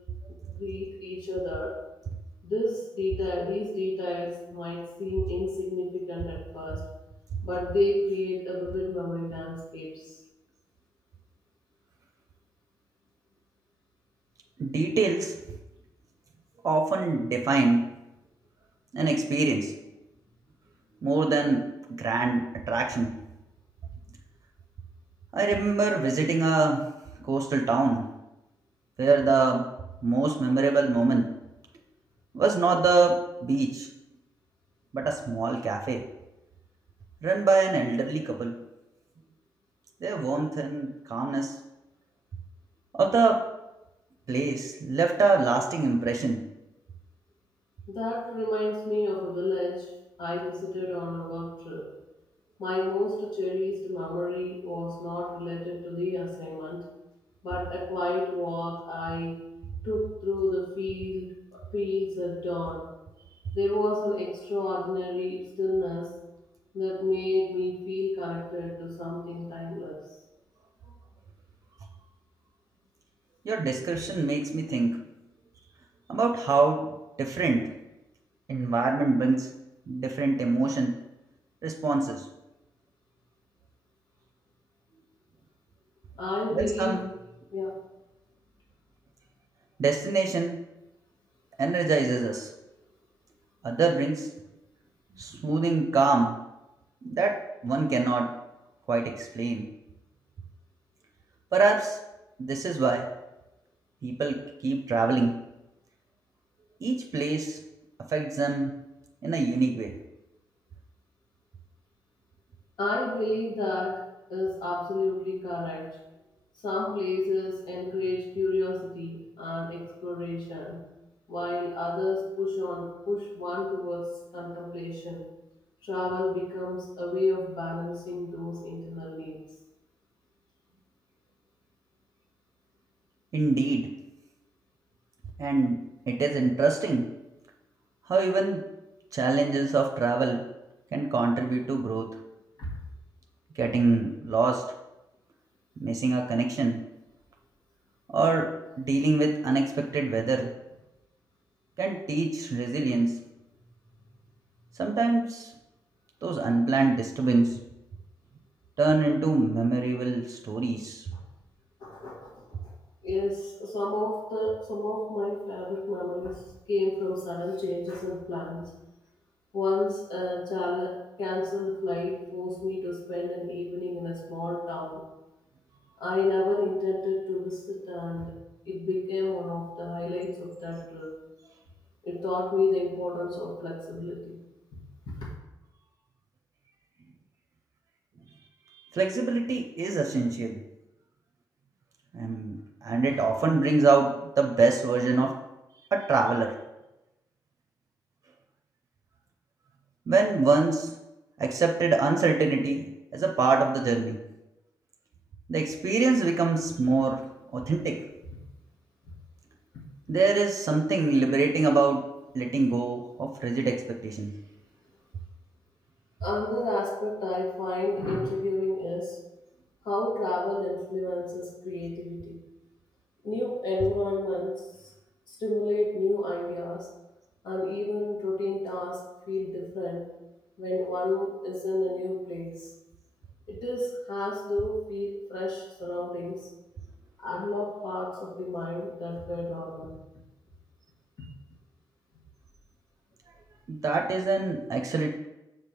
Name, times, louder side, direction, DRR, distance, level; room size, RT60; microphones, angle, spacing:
voice 1, 0.6-1.8 2.4-6.8 7.4-10.2 47.9-49.9 50.2-51.9 52.6-56.8 57.4-59.4 59.8-62.9 63.5-66.1 66.7-70.0 86.2-87.0 87.5-87.8 112.8-114.0 114.3-116.0 116.6-120.8 121.3-125.3 125.8-129.4 142.6-142.7 161.8-162.7 163.0-166.4 166.7-168.7 169.5-175.0 176.0-178.3 178.7-181.1 182.0-184.4 185.2-185.3 206.5-206.6 216.2-219.2 219.8-222.4 223.2-224.9 225.3-226.9 227.4-230.1 230.6-232.7 233.5-236.5 237.2-240.0, left 2 dB, 75° left, -4 dB, 1.6 m, -31 dB
voice 2, 14.6-15.4 16.6-17.9 18.9-19.7 21.0-23.1 25.3-26.9 27.3-28.1 29.0-29.7 30.0-31.3 32.3-33.9 34.9-36.0 37.2-38.6 40.0-41.6 42.9-43.4 44.3-46.5 73.4-75.0 76.1-77.7 78.5-79.5 79.9-81.0 81.6-82.3 86.5-87.1 89.8-90.6 91.6-92.5 93.6-94.3 95.2-96.4 97.0-98.3 98.9-99.7 101.5-102.0 102.4-103.1 104.0-105.4 106.8-107.6 108.1-108.7 109.2-110.0 133.3-133.9 135.4-137.1 138.1-138.6 139.1-140.5 140.9-142.1 143.6-144.6 145.8-146.8 148.1-148.5 148.8-150.5 151.8-153.2 154.8-155.5 156.2-157.6 158.8-161.0 188.9-190.6 192.1-195.4 195.9-196.6 200.1-200.9 201.4-204.2 205.5-208.0 210.1-212.1 212.3-214.3 243.7-245.1, right 3 dB, 50° right, 3 dB, 0.5 m, -25 dB
7.3 x 3.4 x 5.9 m, 0.98 s
wide cardioid pair, 175°, 8 cm